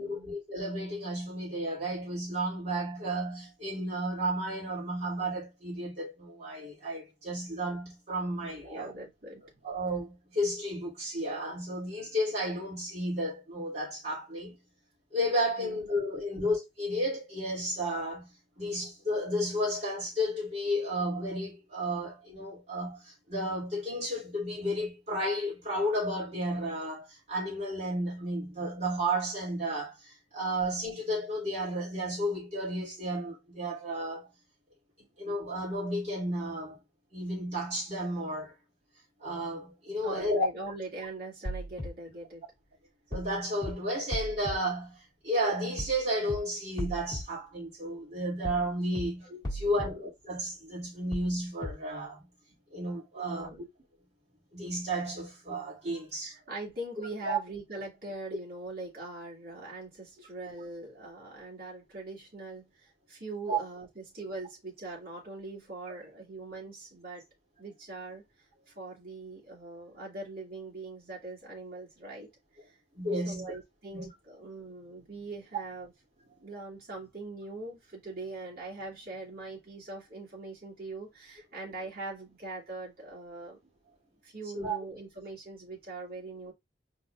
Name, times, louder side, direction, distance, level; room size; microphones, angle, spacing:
voice 1, 0.0-8.9 9.6-14.6 15.1-18.3 18.6-34.3 35.2-36.8 37.1-38.5 39.2-40.5 43.1-45.0 45.2-52.2 52.7-53.6 54.5-56.3 57.2-57.4 63.5-63.6 72.9-73.6 73.9-74.1 84.5-84.8, equal, 40° right, 2.9 m, -32 dB
voice 2, 8.5-9.4 15.6-15.8 16.3-16.5 40.0-42.4 48.9-49.0 49.5-49.9 53.1-53.7 56.2-67.2 67.6-68.2 68.7-72.3 72.7-72.8 73.2-75.9 76.4-83.6 84.2-86.5, right 2 dB, 55° right, 2.5 m, -42 dB
sound 1, 41.5-41.9 43.1-43.3 43.6-43.7 44.1-44.6 45.8-46.0 46.3-46.4 46.8-47.2 48.5-48.7 49.0-49.1 49.4-49.9 51.1-51.3 51.6-51.7, equal, 20° left, 2.0 m, -35 dB
4.5 x 3.9 x 2.5 m
head